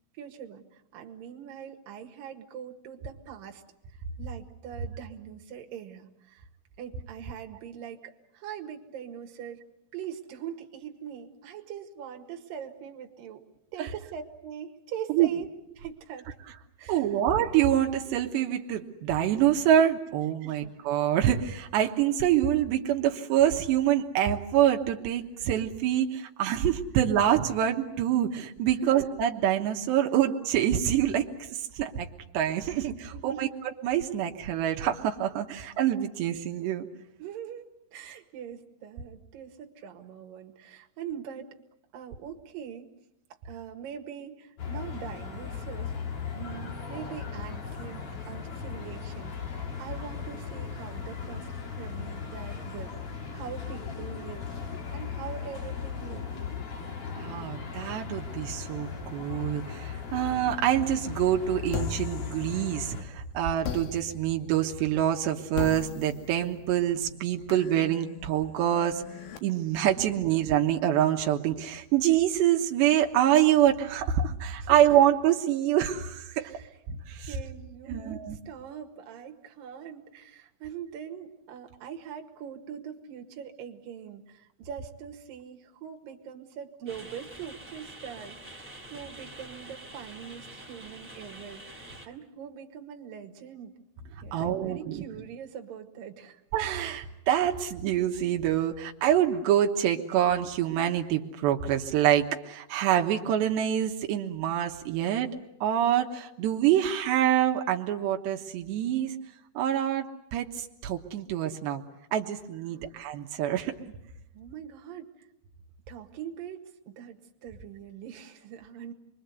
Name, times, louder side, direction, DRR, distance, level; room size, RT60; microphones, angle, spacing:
voice 1, 0.1-3.6 3.9-6.5 6.8-9.6 9.9-13.4 13.7-15.5 15.8-16.3 16.8-17.1 20.4-20.7 28.8-29.1 33.1-33.5 37.2-41.6 41.9-42.9 43.4-46.0 46.3-51.5 51.7-54.5 54.9-56.2 74.6-74.8 76.3-76.8 77.1-93.7 94.2-96.4 112.7-112.9 114.3-115.3 115.9-118.9, right 8 dB, 60° right, 3 dB, 3.3 m, -42 dB
voice 2, 16.9-32.1 32.3-33.5 33.8-36.9 57.2-69.0 69.4-76.5 76.9-77.3 77.9-78.4 94.3-95.0 96.5-105.3 105.6-109.2 109.6-111.8 112.1-113.7, right 11 dB, 90° right, 2 dB, 3.5 m, -26 dB
sound 1, 44.6-63.0, left 6 dB, 40° left, 2.8 m, -37 dB
sound 2, 61.7-63.1 63.6-69.4, left 6 dB, 65° left, 3.1 m, -39 dB
sound 3, 86.9-92.1, right 1 dB, 5° right, 1.8 m, -46 dB
28.0 x 22.5 x 8.2 m, 0.82 s
omnidirectional pair, 4.8 m